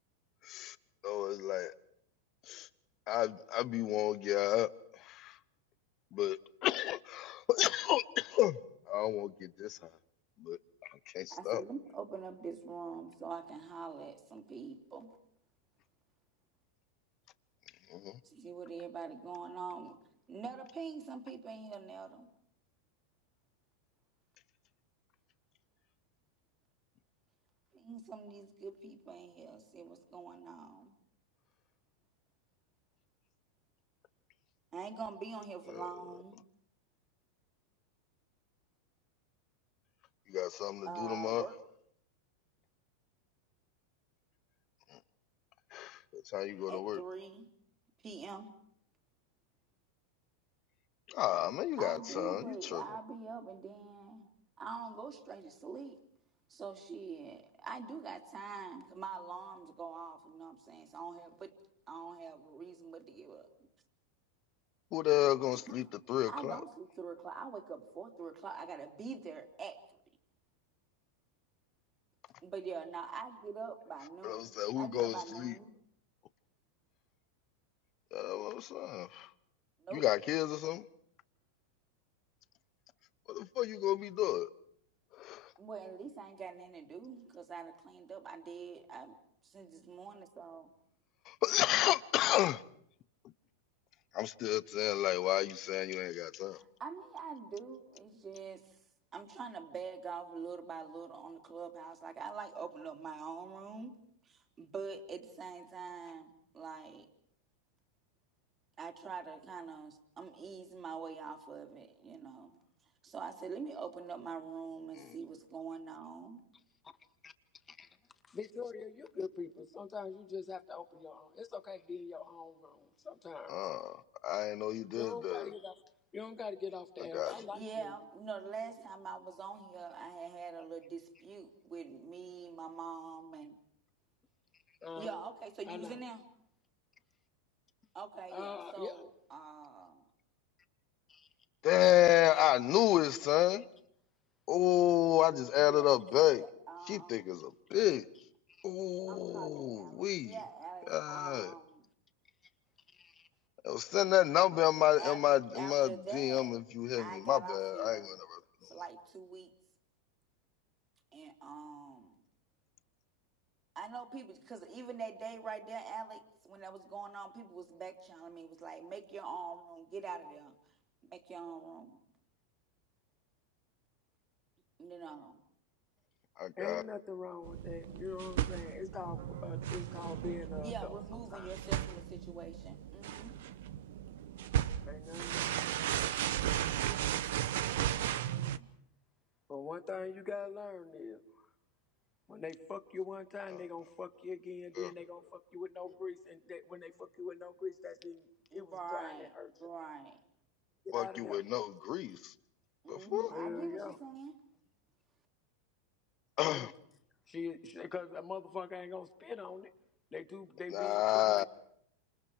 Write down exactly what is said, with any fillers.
So it's like I I be wanting to get out, but I don't want to get this high. But I can't stop. I said, let me open up this room so I can holler at some people. Mm-hmm. See what everybody going on. Netta, ping some people in here, Netta. Ping some of these good people in here, see what's going on. I ain't gonna be on here for long. You got something to do uh, tomorrow? What time you go to work? three p.m. Ah, man, you got time. You tripping. I'll be up and then I don't go straight to sleep. So shit, I do got time. Cause my alarms go off, you know what I'm saying? So I don't have but I don't have a reason but to give up. Who the hell gonna sleep at three o'clock? I don't sleep three o'clock. I wake up before three o'clock. I gotta be there at three. But yeah, now I get up by noon. I was like, who goes to sleep? Uh, what's up? Nope. You got kids or something? What the fuck you gonna be doing? Well, at least I ain't got nothing to do because I done cleaned up. I did I, since this morning, so. I'm still saying, like, why are you saying you ain't got time? I mean, I do. It's just, I'm trying to bag off a little by little on the Clubhouse. Like, I like opening up my own room, but at the same time, like, I try to kind of, I'm easing my way off of it, you know. So I said, let me open up my room and see what's going on. Victoria, you're good people. Sometimes you just have to open your own. It's okay to be in your own room sometimes. Uh, I didn't know you did you that. You don't got to get off the air. Like yeah, you know, the last time I was on here, I had had a little dispute with me, my mom, and... Um, yeah, okay, so you was in there? Okay, yeah, uh, so... Yeah. Uh, Damn, I knew it, son. Oh, I just added up, babe. Um, she think it's a bitch. Oh, we. Yeah, God. Um, send that number in my in my in my D M if you hit me. My bad. I ain't gonna. For like two weeks, and um, I know people because even that day right there, Alex, when that was going on, people was back channeling me. It was like, make your own room, get out of there, make your own room. You know. Ain't nothing wrong with that. You know what I'm saying? It's called, uh, it's called being a... Yeah, removing yourself from the situation. Mm-hmm. Ain't nothing. But one thing you gotta learn is, when they fuck you one time, they gonna fuck you again, then they gonna fuck you with no grease, and that, when they fuck you with no grease, that means it was dry and it hurt you. Right. Fuck you with no grease? The fuck? Mm-hmm. I get what you're saying. she, because a motherfucker ain't gonna spit on it. They too, they nah.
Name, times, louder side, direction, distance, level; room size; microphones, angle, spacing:
voice 1, 0.4-0.8 1.0-1.7 2.5-2.7 3.1-5.4 6.1-8.6 8.9-9.9 10.4-11.6 17.9-18.2 35.7-35.8 40.3-41.5 44.9-45.0 45.7-47.0 51.1-52.8 64.9-66.6 74.2-75.5 78.1-79.3 79.9-80.8 83.3-84.5 85.1-85.5 91.3-92.6 94.1-96.6 115.0-115.1 123.5-124.0 124.2-125.5 127.1-127.3 141.6-143.7 144.5-146.4 146.9-148.1 148.6-150.4 150.9-151.5 153.6-158.7 176.4-176.8 193.5-193.6 194.8-194.9 200.9-202.3 202.9-203.3 206.4-206.7 210.7-211.4, left 15 dB, 45° left, 1.0 m, -31 dB
voice 2, 11.3-15.2 18.2-20.0 20.3-22.3 27.7-30.9 34.7-36.4 40.9-41.6 46.7-47.5 48.0-48.5 51.8-54.3 54.6-56.0 56.5-61.5 61.9-63.5 65.7-69.8 72.4-75.7 79.8-80.0 85.6-89.1 89.4-90.7 96.5-98.8 99.1-104.0 104.2-107.1 108.8-112.6 113.0-116.4 127.2-133.5 135.0-136.2 137.9-140.0 145.6-147.2 149.1-151.9 155.0-155.2 155.5-156.5 157.0-158.1 158.7-159.5 161.1-162.1 163.8-170.6 171.0-172.0 174.8-175.4 180.6-183.4 188.1-188.7 198.5-199.3 199.6-200.2 202.8-204.3 211.2-211.5, right 5 dB, 25° right, 3.5 m, -45 dB
voice 3, 118.3-124.0 124.9-125.8 126.1-127.9 134.5-135.2 135.7-136.0 138.3-139.0 141.1-141.3 148.5-148.6 152.9-153.3 176.6-181.0 181.3-181.5 184.9-185.9 189.5-191.5 192.3-199.5 200.8-201.4 203.3-204.0 206.4-206.7 207.3-209.7 210.1-211.5, left 5 dB, 20° left, 2.1 m, -44 dB
sound 1, 177.4-188.6, right 12 dB, 75° right, 1.0 m, -36 dB
28.0 x 27.5 x 4.9 m
hypercardioid pair, 115°, 0 cm